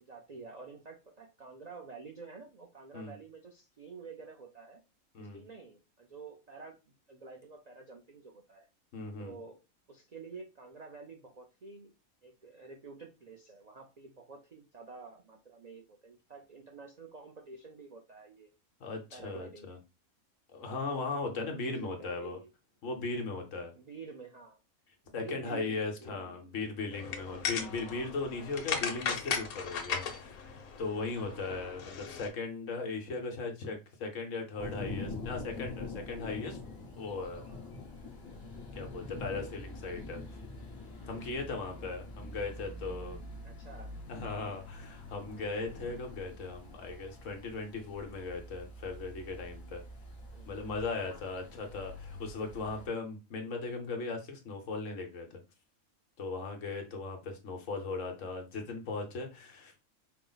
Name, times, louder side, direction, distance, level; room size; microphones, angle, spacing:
voice 1, 0.0-4.8 5.2-8.7 9.2-9.6 9.9-11.9 12.2-18.5 19.1-19.7 21.5-22.5 23.7-24.6 25.0-26.5 27.8-28.1 28.9-29.1 31.1-31.5 37.3-37.7 39.3-39.5 41.7-41.9 43.4-44.0 50.3-50.6 51.6-51.8, right 4 dB, 70° right, 0.3 m, -49 dB
voice 2, 5.1-5.4 8.9-9.4 18.8-19.8 20.5-22.4 22.8-23.7 25.1-36.6 37.0-37.4 38.8-40.2 41.0-43.2 44.1-49.8 50.5-55.4 56.2-59.8, left 3 dB, 65° left, 1.2 m, -38 dB
caffe machine, 26.9-32.3, left 6 dB, 85° left, 1.2 m, -37 dB
sound 1, 34.6-52.9, left 2 dB, 40° left, 1.5 m, -45 dB
4.6 x 2.0 x 3.9 m
omnidirectional pair, 1.5 m